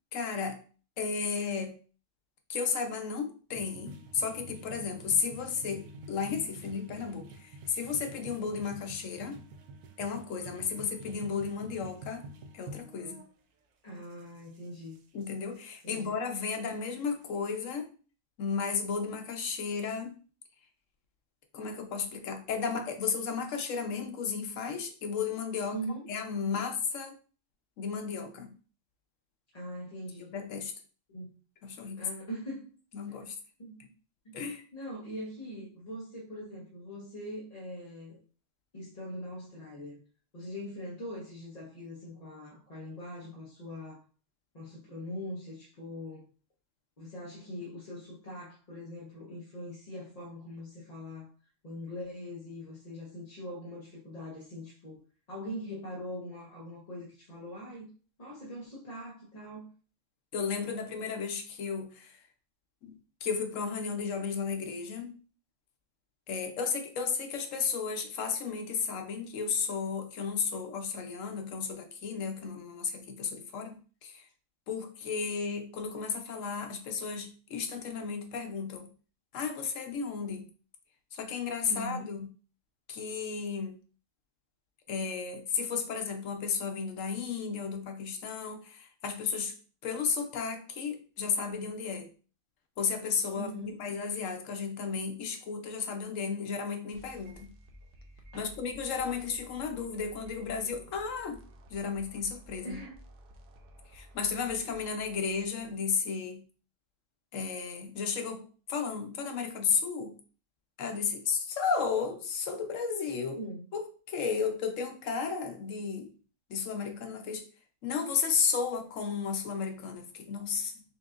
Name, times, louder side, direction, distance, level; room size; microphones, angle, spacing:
voice 1, 0.1-0.6 1.0-1.7 2.5-9.4 10.0-12.3 12.5-13.2 15.1-17.9 18.4-20.2 21.5-25.8 26.1-27.2 27.8-28.5 30.2-30.7 31.6-32.1 32.9-33.4 34.3-34.6 60.3-62.2 62.8-63.0 63.2-65.2 66.3-74.3 74.7-78.9 79.3-80.5 81.1-82.3 82.9-83.7 84.9-89.5 89.8-92.1 92.8-97.5 98.3-101.4 101.7-102.8 103.9-106.4 107.3-110.2 110.8-113.4 113.7-116.1 116.5-117.5 117.8-120.8, left 5 dB, 80° left, 1.1 m, -33 dB
sound 1, 3.5-13.3 14.0-15.9 16.5-16.6 16.8-17.2, right 2 dB, 80° right, 1.0 m, -48 dB
voice 2, 13.8-15.0 15.8-16.1 25.7-26.1 29.5-30.3 31.1-31.3 32.0-32.7 33.1-33.2 33.6-33.9 34.2-34.4 34.7-38.2 38.7-40.0 40.3-44.0 44.5-46.3 47.0-51.3 51.6-55.0 55.3-57.9 58.2-59.7 81.7-82.1 93.4-93.8 98.3-98.4 102.6-103.0 113.4-113.6, equal, 35° left, 1.0 m, -42 dB
sound 2, 96.9-105.9, equal, 55° right, 0.7 m, -53 dB
5.7 x 2.6 x 2.4 m
omnidirectional pair, 1.3 m